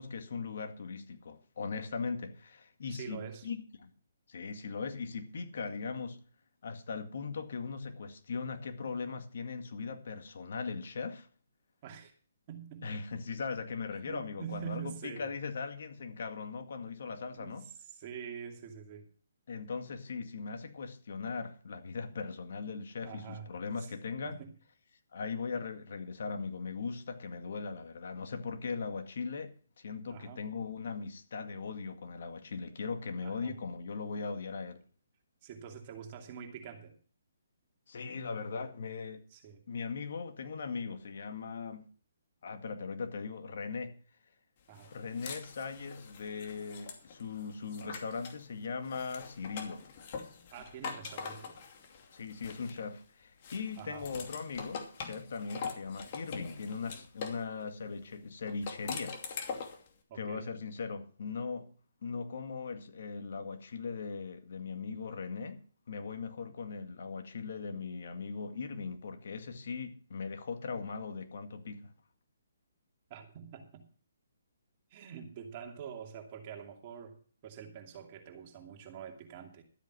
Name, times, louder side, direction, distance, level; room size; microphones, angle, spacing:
voice 1, 0.0-3.9 4.3-6.2 6.6-11.3 12.8-17.7 19.5-24.4 25.1-34.8 37.9-39.2 39.7-41.8 42.4-44.0 44.9-49.9 52.1-59.2 60.1-61.7 62.0-65.6 65.9-71.8, left 5 dB, 60° left, 2.0 m, -39 dB
voice 2, 2.9-3.5 11.8-12.1 12.5-12.9 13.9-15.3 17.3-19.1 23.0-23.9 24.2-24.5 30.1-30.4 33.2-33.5 35.4-36.9 39.3-39.6 44.7-44.9 50.5-51.5 53.8-54.3 60.1-60.5 73.1-73.8 74.9-77.2 77.4-79.6, right 8 dB, 35° right, 2.6 m, -46 dB
sound 1, 44.8-48.4 48.8-53.0 53.4-57.4 58.5-59.9, left 5 dB, 40° left, 2.6 m, -43 dB
13.0 x 8.1 x 6.2 m
hypercardioid pair, 145°, 0 cm